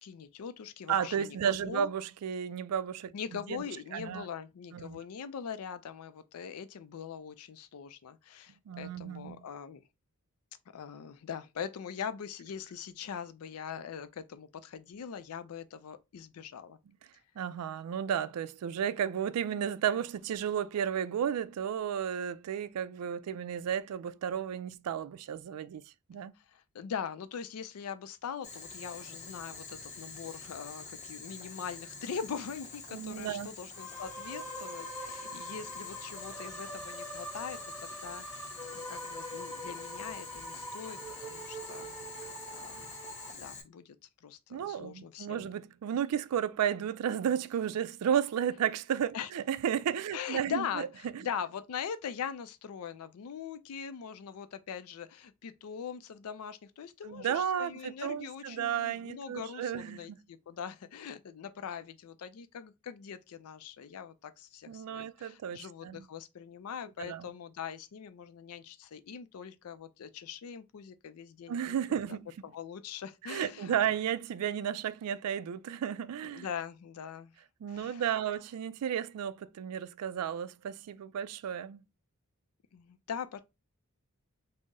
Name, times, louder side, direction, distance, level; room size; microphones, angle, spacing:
voice 1, 0.0-1.9 3.1-9.8 10.7-16.8 26.3-42.9 43.3-44.0 44.2-45.5 49.1-49.3 50.1-72.0 72.4-73.7 76.2-77.3 77.7-78.0 82.7-83.4, left 7 dB, 80° left, 0.4 m, -42 dB
voice 2, 0.9-3.6 3.9-4.2 4.7-5.0 8.7-9.4 17.4-25.8 26.1-26.3 32.9-33.5 44.5-50.9 51.1-51.2 57.0-60.2 64.7-66.0 67.0-67.3 71.5-72.3 73.2-76.5 77.6-81.8, right 8 dB, 90° right, 0.3 m, -33 dB
Boiling, 28.4-43.6, left 4 dB, 30° left, 0.6 m, -46 dB
sound 1, 33.7-43.3, right 1 dB, 15° left, 1.3 m, -44 dB
3.6 x 2.0 x 4.0 m
head